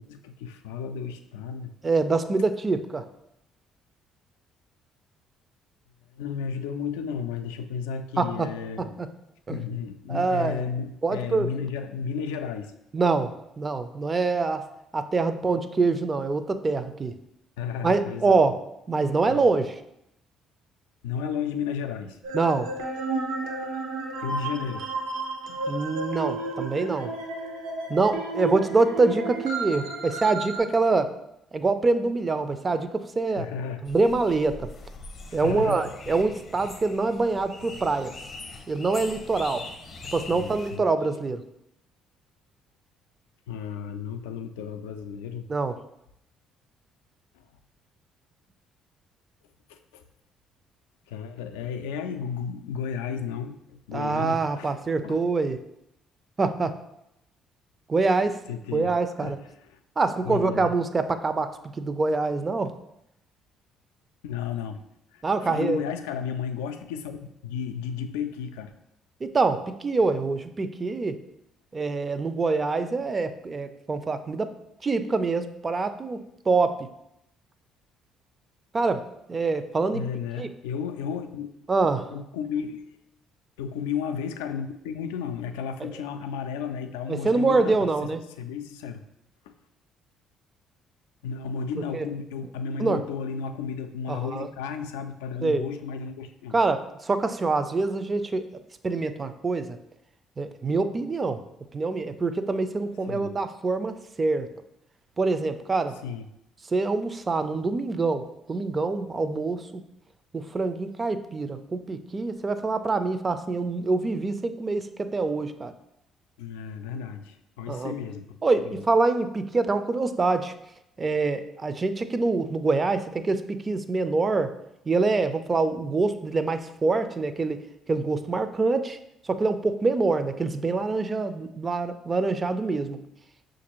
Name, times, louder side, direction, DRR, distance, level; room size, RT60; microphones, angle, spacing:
voice 1, 0.0-1.7 6.1-8.8 9.5-12.7 17.6-18.3 19.3-19.4 21.0-22.2 24.2-24.9 25.5-25.6 33.3-33.8 35.3-35.9 40.3-40.8 43.5-45.5 47.4-47.5 49.7-50.0 51.1-54.7 55.0-55.2 58.1-58.2 58.5-59.3 59.7-59.8 60.2-60.7 64.2-64.8 65.1-68.7 79.9-81.5 82.1-82.8 83.6-88.1 88.4-89.0 89.5-89.6 91.2-96.6 103.1-103.3 106.0-106.3 116.4-118.8, left 7 dB, 85° left, 7 dB, 0.3 m, -33 dB
voice 2, 1.8-3.1 8.2-8.5 8.8-9.1 9.5-9.6 10.1-10.6 11.0-11.5 12.9-14.7 14.9-17.1 17.8-18.6 18.9-19.7 22.3-22.7 25.7-27.1 27.9-31.1 31.5-33.5 33.8-34.7 35.3-38.1 38.7-39.7 40.1-41.4 45.5-45.7 53.9-55.6 56.4-56.8 57.9-58.4 58.7-59.4 60.0-62.7 65.2-65.8 69.2-71.2 71.7-74.5 74.8-76.9 78.7-80.0 80.4-80.5 81.7-82.1 87.1-88.2 91.9-92.1 92.8-93.0 94.1-94.5 95.4-95.6 96.5-98.5 98.8-99.8 100.4-101.4 101.7-104.5 105.2-106.0 106.7-109.8 110.3-115.7 117.7-117.9 118.4-120.5 121.0-124.5 124.9-127.6 127.9-129.0 129.2-133.0, right 3 dB, 35° right, 10 dB, 0.4 m, -25 dB
sound 1, 22.2-30.6, right 3 dB, 85° right, 0.7 m, -32 dB
sound 2, 33.8-40.8, left 3 dB, 50° left, 0.7 m, -42 dB
5.9 x 2.5 x 2.9 m, 0.82 s
hypercardioid pair, 60°, 0 cm